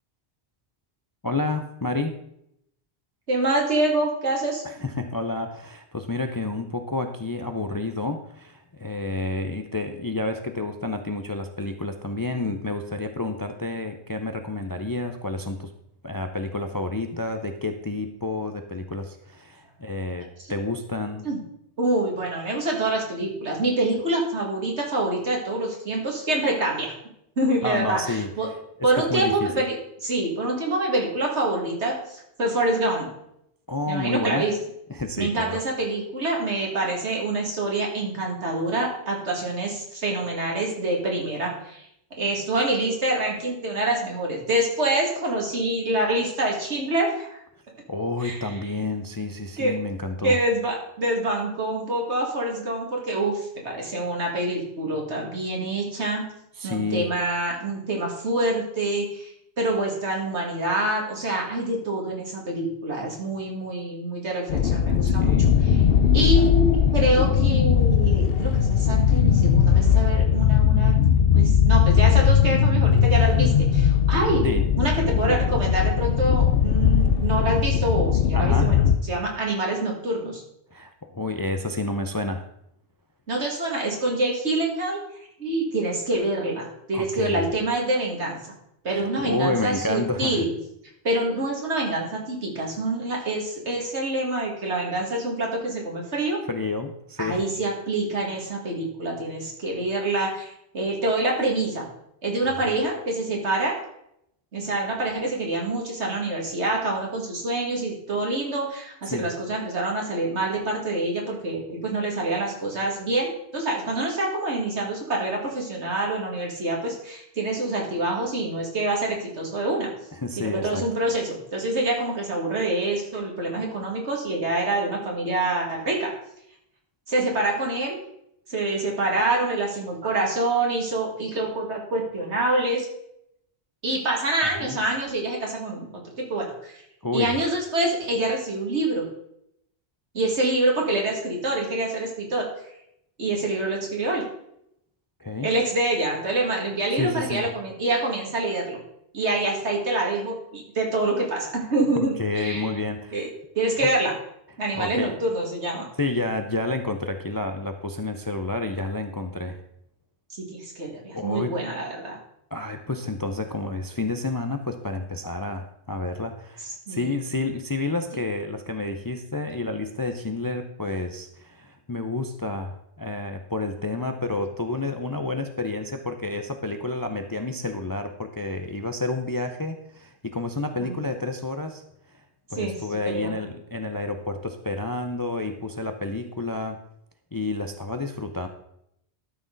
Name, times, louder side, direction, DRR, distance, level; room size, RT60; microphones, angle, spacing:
voice 1, 1.2-2.2 4.6-15.7 16.0-21.3 27.6-28.3 29.0-29.5 33.7-34.5 34.9-35.6 47.9-50.4 56.6-57.1 65.0-65.5 74.4-74.7 78.3-78.8 80.7-82.5 86.9-87.5 88.9-90.4 96.5-97.4 102.6-102.8 109.1-109.3 120.2-120.9 134.6-134.8 137.0-137.3 145.2-145.5 146.9-147.5 152.2-153.3 153.8-153.9 154.7-155.2 156.0-159.6 161.1-161.5 162.5-181.8 182.1-182.2 182.5-186.8 187.3-188.5, left 2 dB, 30° left, 7 dB, 0.4 m, -29 dB
voice 2, 3.3-4.6 21.2-21.4 21.8-26.9 27.4-28.5 28.8-29.7 30.0-33.1 33.9-34.6 35.2-41.9 42.2-47.4 48.2-48.5 49.6-49.7 50.2-56.2 56.6-65.8 66.1-70.9 71.3-74.5 74.8-80.4 83.3-88.5 88.8-90.5 91.0-96.4 97.2-101.8 102.2-103.8 104.5-119.9 120.4-126.1 127.1-128.0 128.5-132.9 133.8-135.9 136.2-136.8 137.1-139.0 140.1-142.5 143.2-144.3 145.4-148.8 149.1-152.7 153.1-153.3 153.5-154.1 154.6-155.8 160.5-162.2 166.6-167.0 180.8-181.0 182.6-183.5, right 2 dB, 80° right, 0 dB, 2.4 m, -26 dB
sound 1, 64.5-79.0, left 8 dB, 60° left, 0.8 m, -19 dB
12.5 x 6.3 x 3.9 m, 0.76 s
omnidirectional pair, 1.1 m